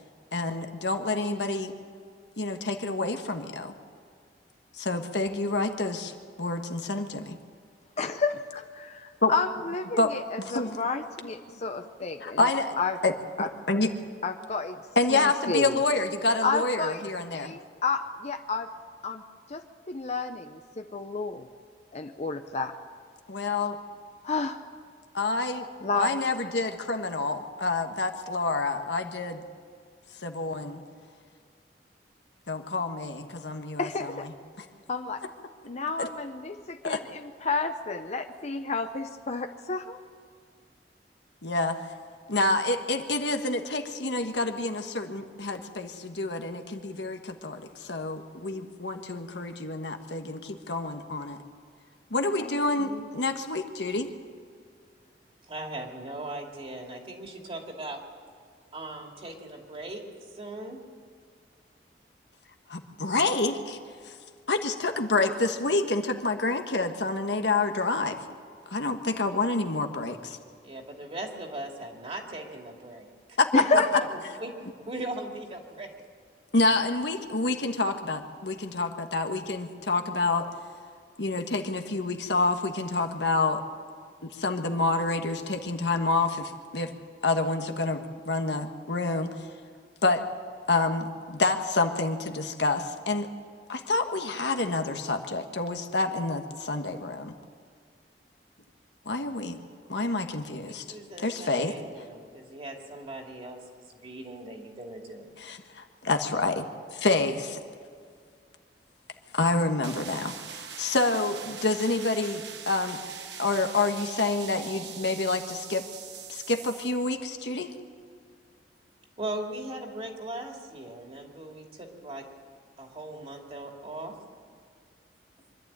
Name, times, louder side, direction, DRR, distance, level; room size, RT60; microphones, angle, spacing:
voice 1, 0.3-1.7 2.4-3.7 4.8-6.1 6.4-7.4 9.2-9.3 10.0-10.1 10.4-10.7 12.2-12.7 13.0-13.1 13.4-13.9 15.0-17.5 23.3-23.8 25.1-25.7 25.9-29.4 30.2-30.8 32.5-34.1 36.0-36.1 36.8-37.0 41.4-41.9 42.3-51.4 52.1-54.1 62.7-63.8 64.5-68.2 68.7-70.4 73.4-73.5 76.5-80.4 81.2-83.6 84.4-86.9 87.2-89.4 90.0-90.2 90.7-93.3 93.7-97.3 99.0-99.6 99.9-100.8 101.2-101.7 105.4-106.7 106.9-107.6 109.3-113.0 113.4-115.8 116.3-117.7, left 3 dB, 75° left, 5 dB, 1.4 m, -28 dB
voice 2, 8.0-12.4 12.8-13.0 13.4-13.5 14.2-14.8 15.1-15.8 16.4-17.0 17.3-18.7 19.0-19.2 19.5-21.5 21.9-22.7 24.2-24.6 25.8-26.2 33.8-34.3 34.9-35.2 35.7-40.0 52.4-53.1 73.5-74.1, left 4 dB, 40° left, 7 dB, 0.7 m, -30 dB
voice 3, 55.4-58.0 58.7-60.0 60.3-60.8 70.6-73.1 73.5-73.8 74.1-74.5 74.9-75.9 100.7-105.3 119.2-122.2 122.8-124.1, right 1 dB, 35° right, 2 dB, 2.6 m, -39 dB
sound 1, 109.8-117.0, right 8 dB, 75° right, 1.2 m, -42 dB
25.0 x 12.0 x 8.8 m, 2.1 s
head